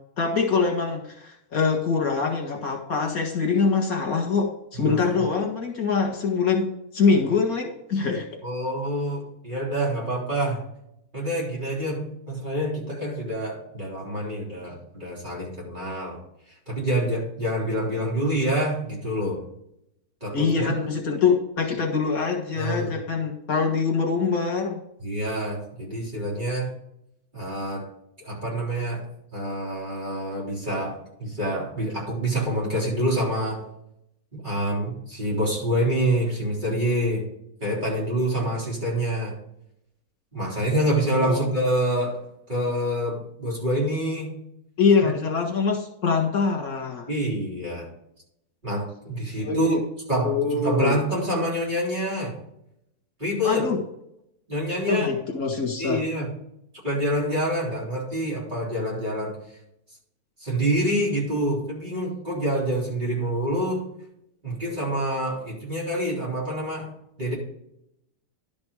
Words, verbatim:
Tapi kalau emang, eee, kurang ya nggak apa-apa, saya sendiri nggak masalah kok. Sebentar Mhm. doang, paling cuma sebulan seminggu paling. Oh, ya udah nggak apa-apa. Ya udah gini aja, masalahnya kita kan sudah udah lama nih, udah udah saling kenal. Tapi jangan ja- jangan bilang-bilang dulu ya, gitu loh. Iya Takutnya, kan masih tentu, nah kita dulu aja, nah, jangan taruh di umur-umur. iya, jadi istilahnya eh, apa namanya eh, bisa bisa bi- aku bisa komunikasi dulu sama um, si bos gue ini, si Mister Y. Saya tanya dulu sama asistennya. Masanya nggak bisa langsung ke Oh, ke bos gue ini. iya nggak bisa langsung Mas, perantara. Iya. Nah, di Oh situ suka gitu. suka berantem sama nyonyanya. Ribet. Aduh, Nyonyanya, ah, itu mah susah. iya. Suka jalan-jalan, nggak ngerti apa jalan-jalan s- sendiri gitu. Saya bingung kok jalan-jalan sendiri melulu. Mungkin sama itunya kali, sama apa nama? Dedek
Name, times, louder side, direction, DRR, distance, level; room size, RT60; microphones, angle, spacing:
voice 1, 0.2-8.3 20.3-24.8 41.2-41.5 44.8-47.1 49.4-49.8 50.2-51.0 53.4-53.8 54.9-56.0, left 5 dB, 70° left, 0 dB, 2.2 m, -24 dB
voice 2, 4.8-5.2 8.4-10.6 11.1-16.2 16.7-19.4 20.2-20.7 22.6-22.9 25.0-26.7 27.3-27.9 28.2-29.1 29.3-33.6 34.3-37.3 37.6-39.4 40.3-42.2 42.5-44.3 45.0-45.1 47.1-47.9 48.6-49.8 50.1-52.3 53.2-53.7 54.5-55.1 55.8-56.3 56.8-59.4 60.4-63.8 64.4-66.9 67.2-67.3, right 1 dB, 30° right, -5 dB, 3.7 m, -26 dB
11.5 x 5.3 x 4.8 m, 0.78 s
omnidirectional pair, 1.6 m